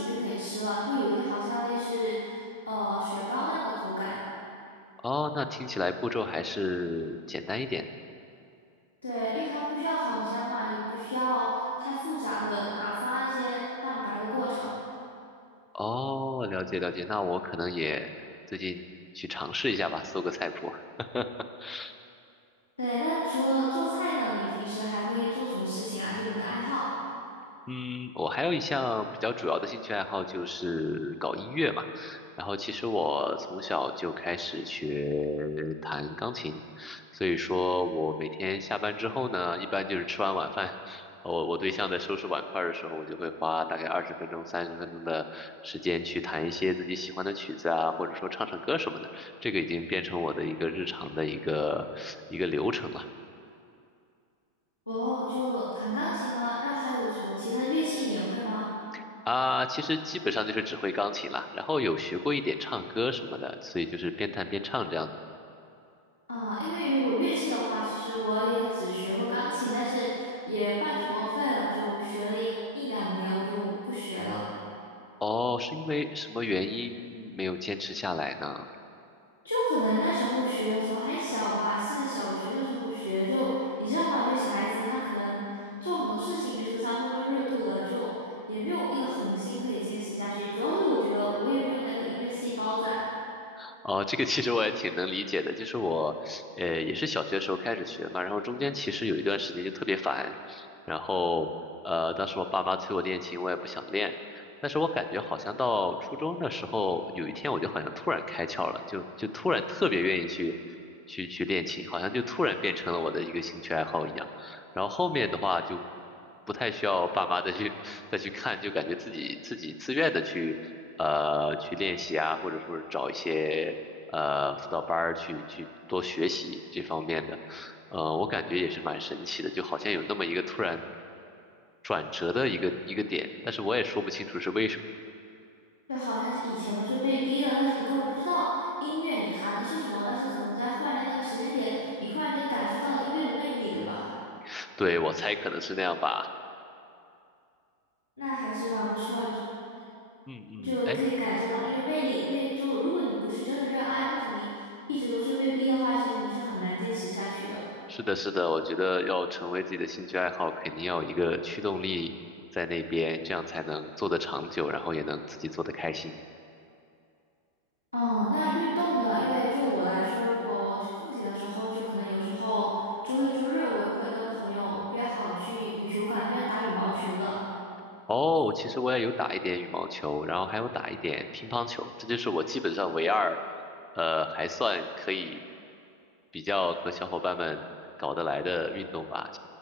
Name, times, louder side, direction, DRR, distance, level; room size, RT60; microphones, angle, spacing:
voice 1, 0.0-4.2 9.0-14.7 22.8-26.9 54.9-58.7 66.3-74.5 79.4-93.1 135.9-144.1 148.2-149.4 150.6-154.6 154.9-157.7 167.9-177.4, equal, 85° left, -7 dB, 1.6 m, -30 dB
voice 2, 5.0-7.8 15.7-18.1 18.5-18.8 19.1-21.3 21.6-21.9 27.7-53.1 58.9-65.1 75.2-78.7 93.6-101.5 101.8-110.5 111.1-115.8 116.5-120.5 121.0-123.7 124.1-130.9 131.8-134.8 144.4-146.3 150.3-151.0 157.9-162.2 162.5-166.2 178.1-183.4 183.9-185.4 186.3-187.7 188.0-189.4, left 3 dB, 10° left, 8 dB, 0.6 m, -31 dB
11.0 x 7.6 x 4.6 m, 2.5 s
figure-of-eight pair, 90°, 0 cm